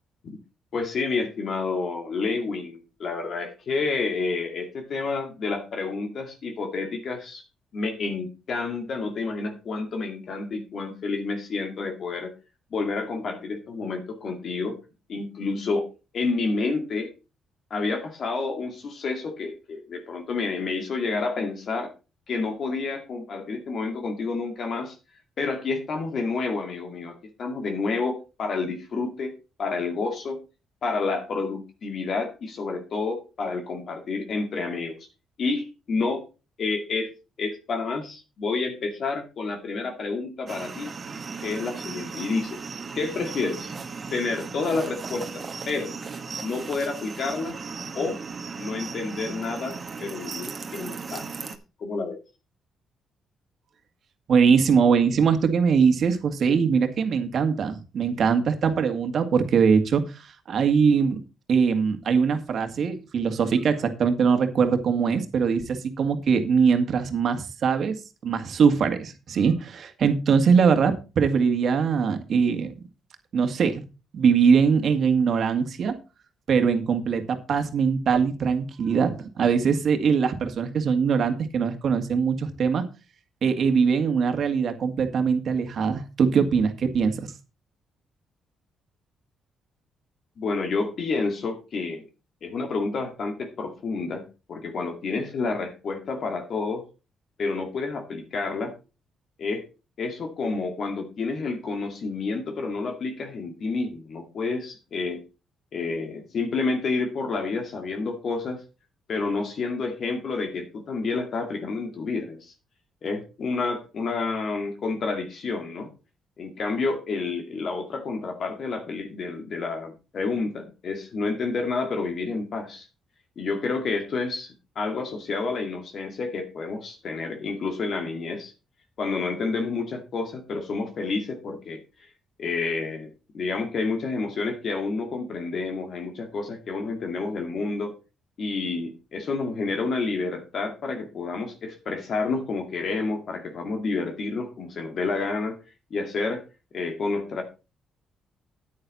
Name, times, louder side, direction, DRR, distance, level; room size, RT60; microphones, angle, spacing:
voice 1, 0.7-7.4 7.7-12.3 12.7-14.8 15.1-15.9 16.1-17.1 17.7-21.9 22.3-25.0 25.4-30.4 30.8-35.1 35.4-36.2 36.6-37.1 37.4-40.9 41.4-42.6 42.9-43.7 44.1-45.9 46.4-47.6 47.9-48.2 48.6-51.2 51.8-52.2 90.4-92.0 92.4-96.8 97.4-98.7 99.4-99.6 100.0-105.2 105.7-108.6 109.1-112.5 113.0-115.9 116.4-122.9 123.4-128.5 129.0-131.8 132.4-138.0 138.4-145.6 145.9-146.4 146.7-147.4, left 4 dB, 55° left, 4 dB, 2.1 m, -29 dB
sound 1, 40.5-51.6, right 5 dB, 40° right, 1.5 m, -36 dB
voice 2, 54.3-61.2 61.5-68.0 68.2-72.7 73.3-73.8 74.1-76.0 76.5-82.8 83.4-87.3, right 6 dB, 60° right, 7 dB, 1.9 m, -22 dB
9.5 x 9.5 x 4.1 m, 0.30 s
cardioid pair, 90°, 0 cm